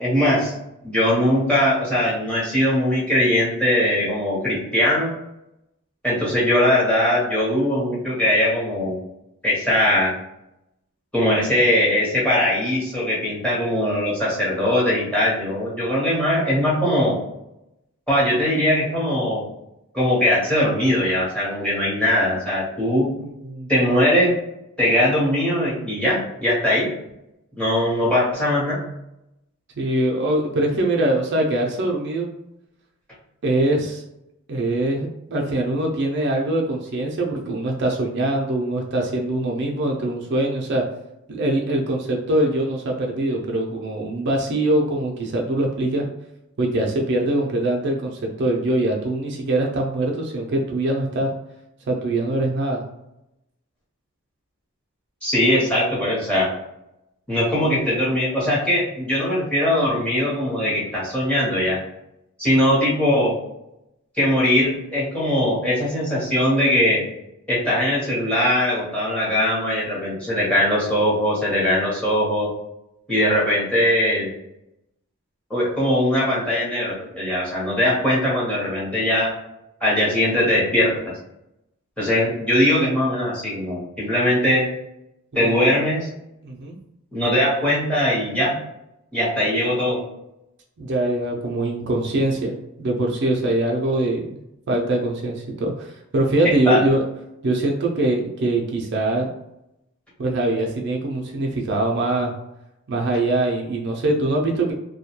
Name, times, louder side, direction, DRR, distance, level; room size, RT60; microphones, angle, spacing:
voice 1, 0.0-0.5 0.8-5.1 6.0-9.0 9.4-10.1 11.1-17.2 18.1-19.5 19.9-23.1 23.7-24.3 24.8-26.9 27.6-28.8 55.2-56.5 57.3-61.8 62.4-63.3 64.2-67.0 67.5-72.5 73.1-74.3 75.5-79.3 79.8-80.9 82.0-84.6 85.3-86.1 87.1-88.5 89.1-90.0 96.7-96.8, left 1 dB, 5° left, -7 dB, 0.8 m, -20 dB
voice 2, 23.2-23.7 29.8-32.3 33.4-34.0 34.5-40.8 41.3-46.1 46.6-51.3 51.9-52.8 85.3-85.5 86.4-86.7 90.8-94.4 94.7-97.0 97.4-99.3 100.2-102.3 102.9-104.7, right 1 dB, 55° right, 0 dB, 0.4 m, -23 dB
2.2 x 2.2 x 2.8 m, 0.86 s
head